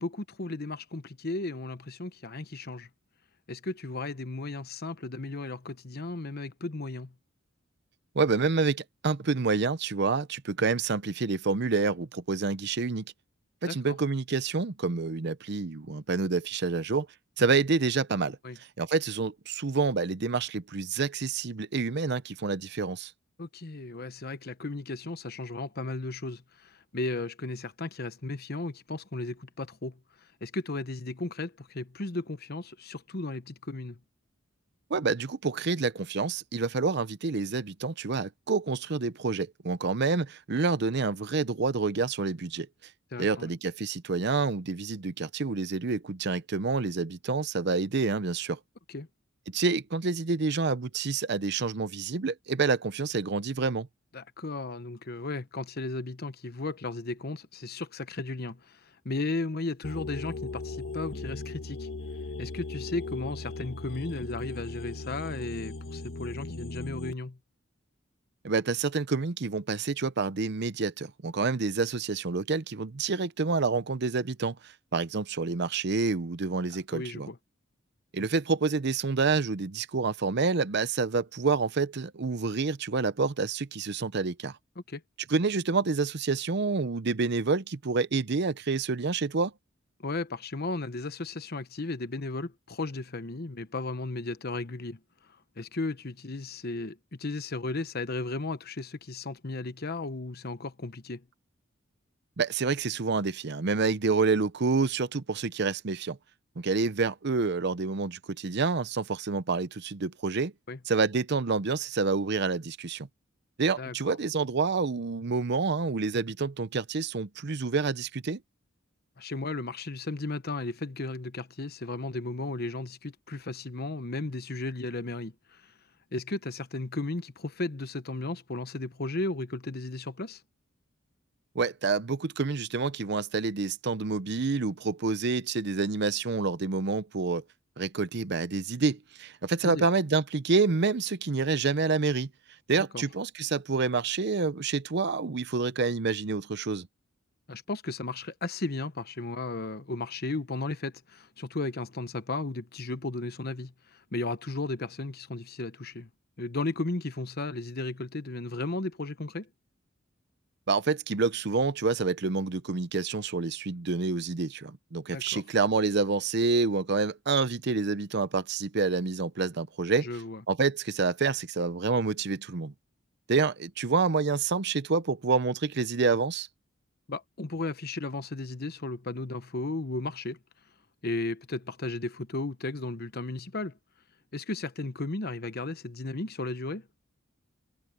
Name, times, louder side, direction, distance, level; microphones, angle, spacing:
voice 1, 0.0-2.9 3.5-7.1 13.7-14.0 18.4-18.6 23.4-30.0 30.4-34.0 43.1-43.5 48.9-49.1 54.1-61.9 62.4-67.4 76.9-77.4 84.9-85.0 90.0-95.0 95.6-101.2 110.7-110.8 113.8-114.2 119.2-125.6 126.1-130.4 139.6-139.8 142.9-143.0 147.5-156.1 156.4-159.5 165.1-165.4 170.0-170.4 177.1-180.4 181.0-183.8 184.3-186.9, left 2 dB, 50° left, 1.1 m, -35 dB
voice 2, 8.1-13.0 13.6-17.1 17.4-18.4 18.8-23.1 34.9-42.7 43.2-48.6 49.5-53.9 68.4-77.3 78.1-84.5 85.3-89.5 102.4-106.2 106.6-110.5 110.9-113.1 113.6-118.4 131.5-137.4 137.8-142.3 142.7-146.9 160.7-170.1 170.5-172.7 173.3-176.5, right 4 dB, 55° right, 0.7 m, -28 dB
sound 1, 59.8-67.1, left 2 dB, 80° left, 1.6 m, -38 dB
head